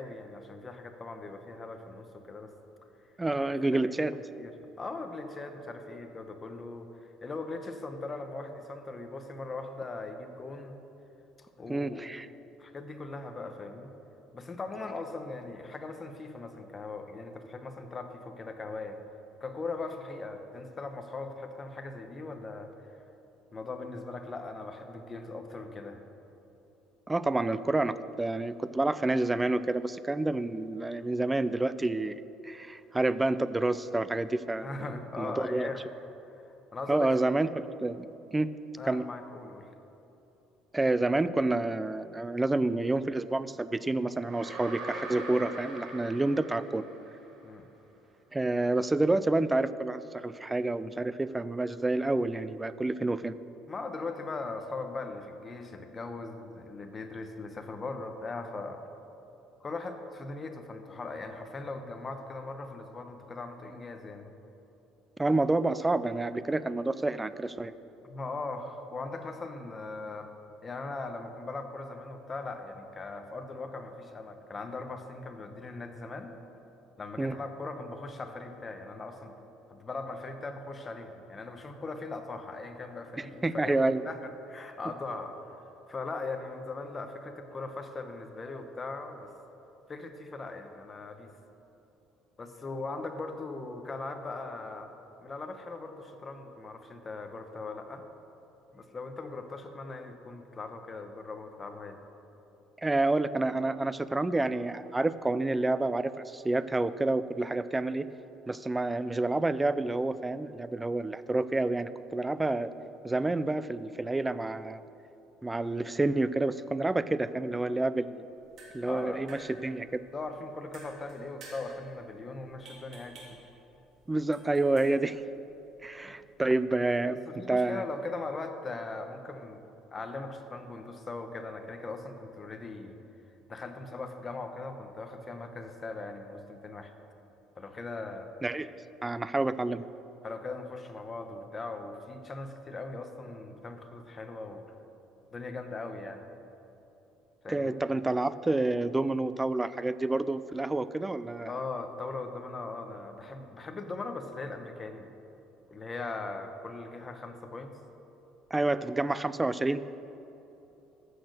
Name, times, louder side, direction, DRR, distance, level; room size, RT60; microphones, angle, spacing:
voice 1, 0.0-2.5 3.4-6.9 7.2-10.8 11.4-12.1 12.6-13.9 14.3-19.0 19.4-22.7 23.5-26.0 34.6-35.8 36.7-37.2 38.8-39.7 47.4-47.7 53.7-58.9 59.6-64.3 68.0-70.3 70.6-76.3 77.0-79.4 79.7-85.5 85.9-89.3 89.9-91.3 92.4-94.9 95.2-98.0 98.7-102.0 118.8-119.2 120.1-123.4 126.0-126.1 127.3-129.6 129.9-133.0 133.5-136.9 137.6-138.3 140.2-144.8 145.3-146.2 147.4-147.8 151.4-155.1 155.7-157.7, left 3 dB, 20° left, 6 dB, 0.9 m, -39 dB
voice 2, 3.2-4.1 11.7-12.3 27.1-34.7 35.2-35.7 36.9-38.1 38.3-38.5 38.9-39.0 40.7-46.8 48.3-53.3 65.2-67.7 77.2-77.4 83.2-84.0 102.8-108.1 108.5-112.7 113.0-114.8 115.4-118.2 118.7-120.0 124.1-125.2 125.8-127.2 127.5-127.8 138.4-138.7 139.0-139.9 147.5-151.5 158.5-159.8, right 2 dB, 10° right, 14 dB, 0.3 m, -29 dB
sound 1, 44.3-47.4, right 2 dB, 85° right, 2.6 m, -41 dB
sound 2, 118.3-126.9, right 2 dB, 45° right, 3.2 m, -55 dB
14.5 x 6.3 x 6.6 m, 3.0 s
cardioid pair, 145°, 0 cm